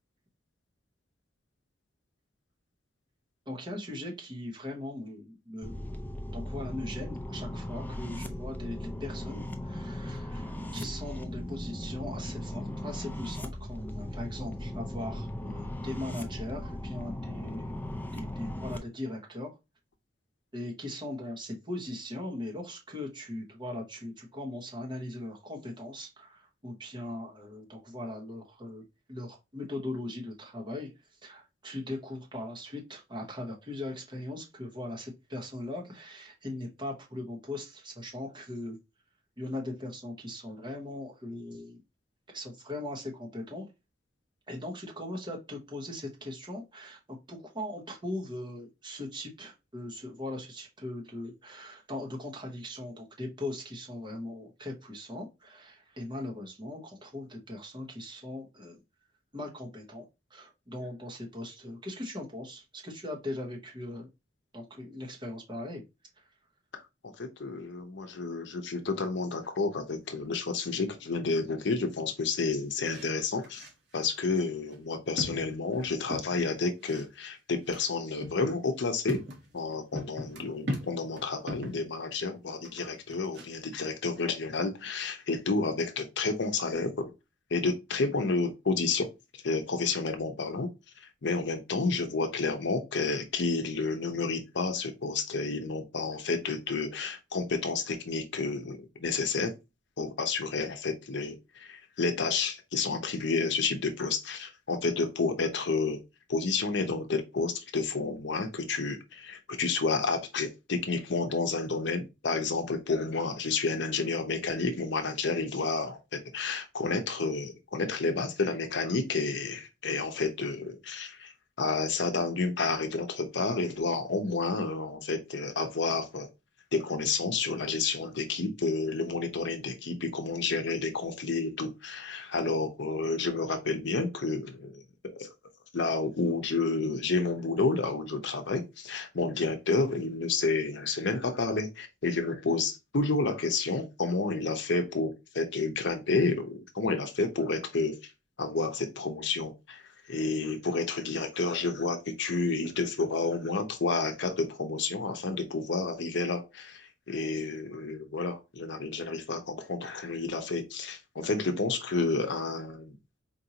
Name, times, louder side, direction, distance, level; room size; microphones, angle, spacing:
voice 1, 3.5-5.9 6.3-17.8 18.1-19.6 20.5-30.9 31.2-38.8 39.4-41.8 42.3-43.7 44.5-58.8 59.3-64.1 64.5-65.8 66.2-66.3, left 1 dB, 25° right, 1.1 m, -39 dB
sound 1, 5.6-18.8, left 1 dB, 10° left, 0.4 m, -38 dB
voice 2, 67.2-73.6 73.9-79.2 79.5-87.1 87.5-89.1 89.4-90.7 91.2-99.5 100.0-106.0 106.3-121.3 121.6-126.3 126.7-134.8 135.2-135.3 135.7-147.9 148.4-163.0, left 4 dB, 65° left, 0.7 m, -30 dB
sound 2, 72.9-73.1 73.4-73.9 74.7-74.8 75.2-76.5 76.8-77.1 77.7-81.8 82.6-83.5 83.8-83.9, equal, 60° right, 1.2 m, -39 dB
4.5 x 2.6 x 2.8 m
head